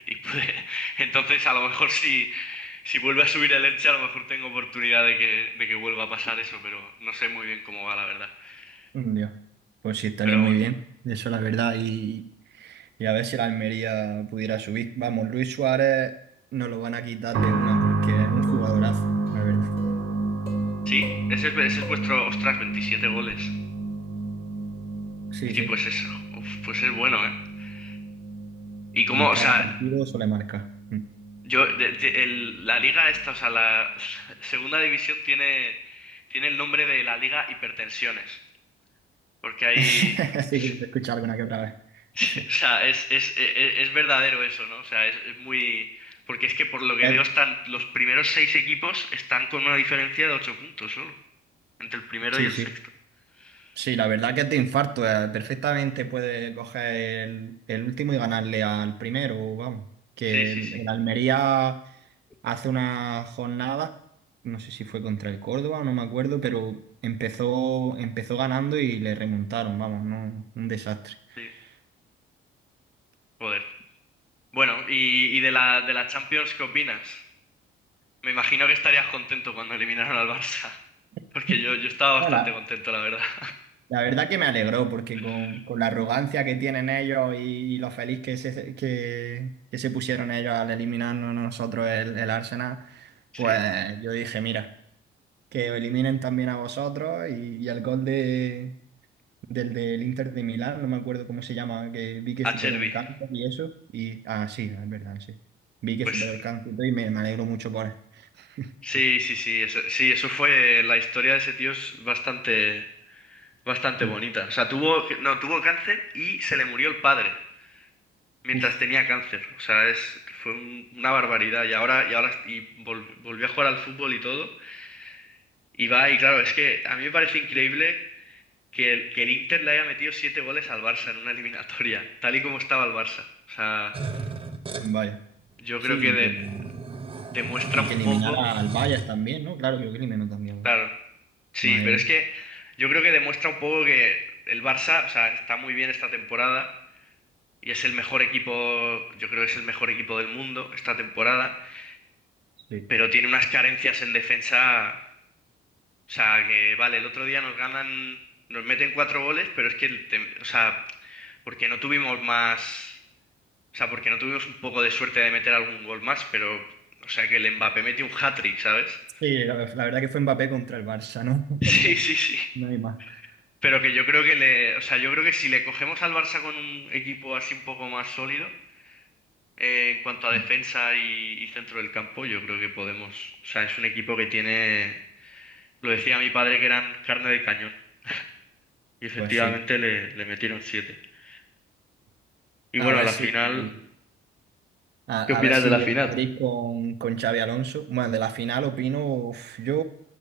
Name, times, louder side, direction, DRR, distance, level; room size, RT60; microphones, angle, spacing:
voice 1, 0.1-8.8 10.2-10.5 20.9-23.5 25.5-27.3 27.6-28.0 28.9-29.7 31.5-38.4 39.4-40.1 40.5-40.7 42.2-51.1 51.8-52.6 60.3-60.7 71.4-71.5 73.4-73.6 74.5-77.2 78.2-80.8 81.3-82.6 82.8-83.5 85.3-85.6 93.3-93.6 102.4-103.0 106.1-106.3 108.8-112.8 113.3-113.4 113.7-117.4 118.4-125.3 125.8-128.0 128.7-133.9 135.6-136.3 137.3-138.4 140.6-140.9 141.5-144.2 144.5-146.7 147.6-152.0 152.9-155.0 156.1-158.2 158.5-160.8 161.0-163.0 163.7-166.6 167.0-169.0 171.6-172.5 173.6-178.5 179.6-184.9 185.2-187.7 188.0-188.2 189.0-190.8 191.2-191.4 192.7-193.7 195.3-196.1, left 2 dB, 5° left, 6 dB, 0.7 m, -25 dB
voice 2, 8.9-9.3 9.8-10.7 11.0-12.3 12.5-16.1 16.5-19.0 19.3-19.7 25.3-25.7 29.1-31.0 39.8-41.7 42.2-42.3 47.0-47.2 52.3-52.7 53.8-59.8 60.2-61.8 62.4-63.9 64.4-71.7 81.5-81.6 82.2-82.5 83.9-94.7 95.5-98.7 99.5-105.3 105.8-108.7 114.0-114.1 118.5-118.8 134.8-135.2 135.8-136.7 137.7-140.7 141.6-142.0 152.7-152.8 169.2-172.0 172.6-173.2 180.3-180.4 189.2-189.6 192.8-193.8 195.1-199.8, right 9 dB, 60° right, 11 dB, 0.6 m, -27 dB
sound 1, 17.3-31.8 32.0-32.1 33.1-33.2, right 3 dB, 75° right, 1.2 m, -29 dB
sound 2, 18.5-20.1 20.5-21.4 21.8-22.9, left 1 dB, 55° left, 2.6 m, -42 dB
sound 3, 133.9-134.9 135.6-135.7 135.9-139.0, right 4 dB, 25° right, 0.9 m, -33 dB
8.2 x 6.2 x 5.2 m, 0.70 s
cardioid pair, 90°, 20 cm